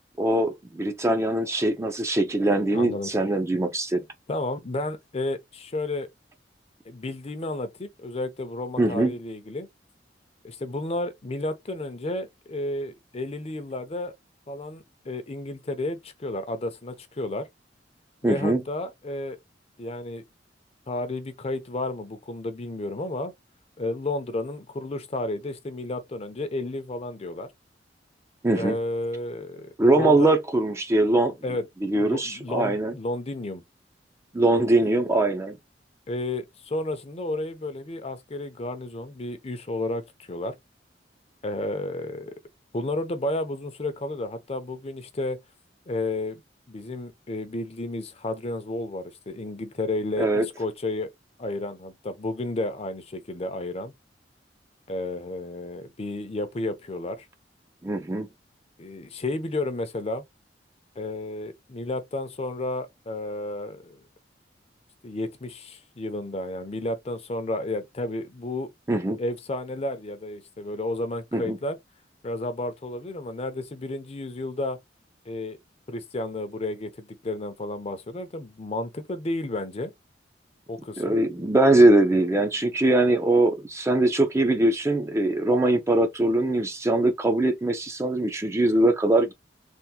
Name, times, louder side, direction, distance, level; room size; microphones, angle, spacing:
voice 1, 0.2-4.0 8.8-9.1 18.2-18.6 28.4-28.8 29.8-31.3 31.8-32.9 34.3-35.6 50.2-50.4 57.8-58.3 68.9-69.2 71.3-71.6 81.0-89.3, right 2 dB, 15° right, 0.5 m, -22 dB
voice 2, 2.7-3.1 4.3-6.1 6.9-9.7 10.4-14.1 14.5-17.5 18.2-19.4 19.8-20.2 20.9-23.3 23.8-27.5 28.6-30.3 31.4-33.6 36.1-40.0 40.3-40.5 41.4-42.3 42.7-45.4 45.9-46.4 46.7-51.1 51.4-53.9 54.9-57.3 58.8-60.2 61.0-64.0 65.0-68.7 69.2-71.8 72.2-74.8 75.3-75.6 75.9-79.9 80.7-81.2, left 2 dB, 35° left, 0.6 m, -32 dB
3.5 x 2.5 x 2.8 m
head